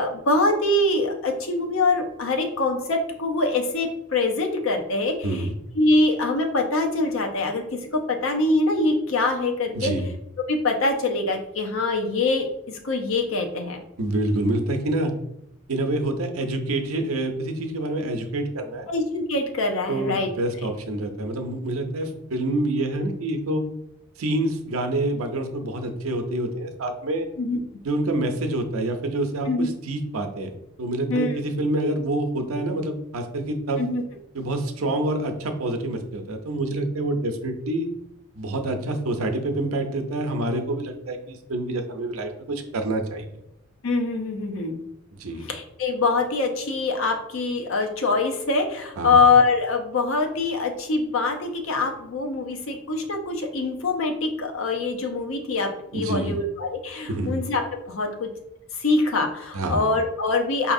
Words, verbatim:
बहुत ही अच्छी मूवी और हर एक कॉन्सेप्ट को वो ऐसे प्रेज़ेंट करते हैं हुँ। कि हमें पता चल जाता है, अगर किसी को पता नहीं है ना ये क्या है करके, जी। तो भी पता चलेगा कि हाँ, ये इसको ये कहते हैं। बिल्कुल, मुझे लगता है कि ना इन अ वे होता है एजुकेट अ, किसी चीज़ के बारे में एजुकेट करना है, एजुकेट कर रहा है, तो राइट। बेस्ट ऑप्शन रहता है। मतलब मुझे लगता है फ़िल्म ये है ना कि एक तो सीन्स, गाने, बैकग्राउंड स्कोर बहुत अच्छे होते ही होते हैं। साथ में हुँ, हुँ। जो उनका मैसेज होता है या फिर जो उससे आप हुँ, कुछ हुँ। सीख पाते हैं। तो मुझे लगता है कि किसी फ़िल्म में अगर वो होता है ना, मतलब ख़ास करके तब हुँ, हुँ, हुँ। जो बहुत स्ट्रॉन्ग और अच्छा पॉज़िटिव मैसेज होता है, तो मुझे लगता है वो डेफ़िनिटली बहुत अच्छा सोसाइटी पे भी इम्पैक्ट देता है। हमारे को भी लगता है कि इस फ़िल्म की जैसे हमें भी लाइफ़ में कुछ करना चाहिए। हुँ, हुँ, हुँ, हुँ, हुँ। जी। नहीं, बहुत ही अच्छी आपकी अ, चॉइस है हाँ। और अ, बहुत ही अच्छी बात है कि, कि आप वो मूवी से कुछ ना कुछ इन्फॉर्मेटिक अ, ये जो मूवी थी आपकी जी। हॉलीवुड वाली, हुँ, हुँ। उनसे आपने बहुत कुछ सीखा हाँ। और और भी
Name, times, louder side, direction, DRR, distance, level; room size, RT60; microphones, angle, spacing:
voice 1, 0.0-5.4 5.8-9.9 10.5-13.8 18.9-20.3 27.4-27.6 29.5-29.7 31.1-31.3 33.8-34.0 43.8-44.8 45.5-57.6 57.9-58.3 58.8-60.7, left 3 dB, 70° left, 3 dB, 0.7 m, -24 dB
voice 2, 5.2-5.5 9.7-10.1 14.0-15.1 15.7-18.9 19.9-23.6 24.2-27.3 27.8-33.8 34.3-37.9 38.3-43.3 45.2-45.5 49.0-49.2 55.9-56.4 57.1-57.4 59.5-59.9, right 1 dB, 85° right, 5 dB, 0.6 m, -27 dB
4.8 x 2.8 x 2.6 m, 0.82 s
head